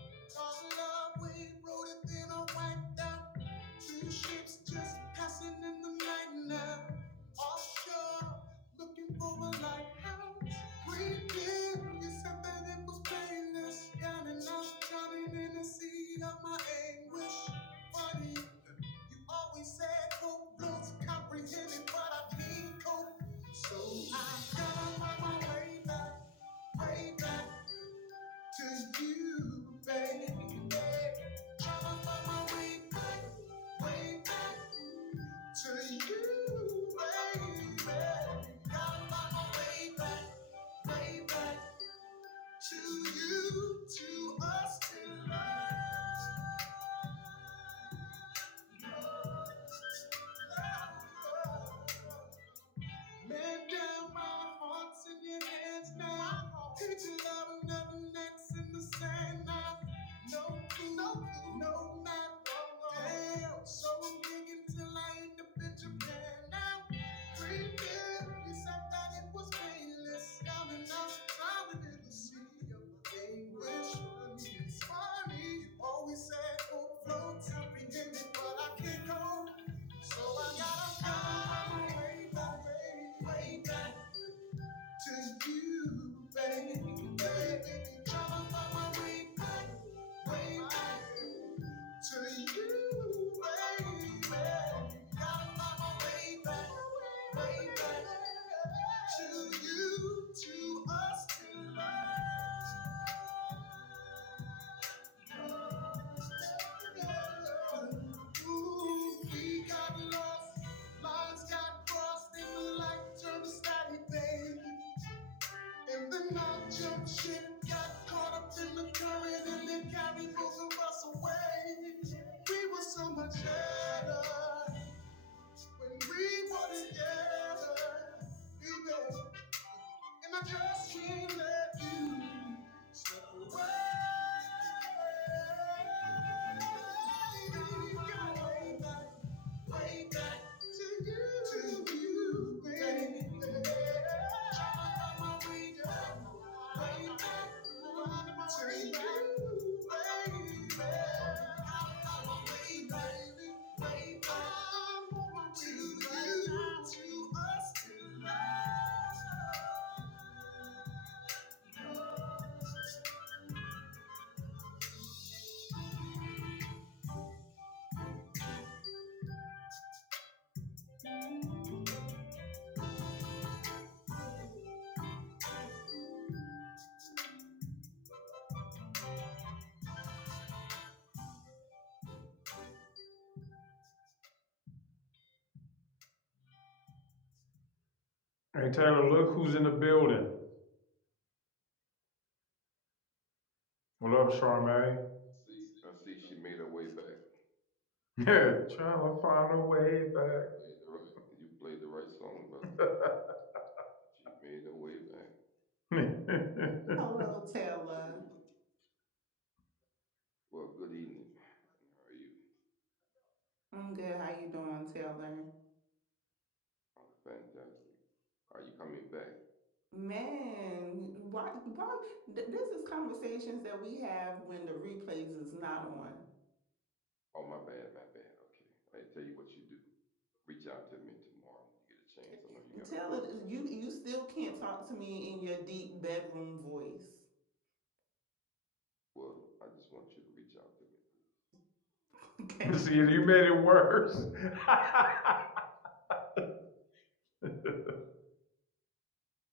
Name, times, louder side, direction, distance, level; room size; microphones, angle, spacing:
voice 1, 0.0-8.4 8.7-170.3 170.6-170.7 171.0-177.7 178.1-184.1 186.5-186.8 188.5-190.3 194.0-195.0 198.2-200.5 202.8-203.8 205.9-207.0 242.6-245.7 246.1-246.2 247.4-247.7, left 4 dB, 75° left, 0.4 m, -38 dB
voice 2, 195.4-197.4 200.6-202.8 204.1-205.3 208.1-208.4 210.5-212.4 217.0-217.7 218.5-219.3 227.3-229.9 230.5-231.7 232.1-233.2 233.6-233.7 239.2-240.6, equal, 10° left, 0.4 m, -51 dB
voice 3, 207.0-208.2 213.7-215.5 219.9-226.2 232.7-237.1 242.1-242.7, right 2 dB, 45° right, 0.5 m, -41 dB
2.9 x 2.5 x 3.7 m
head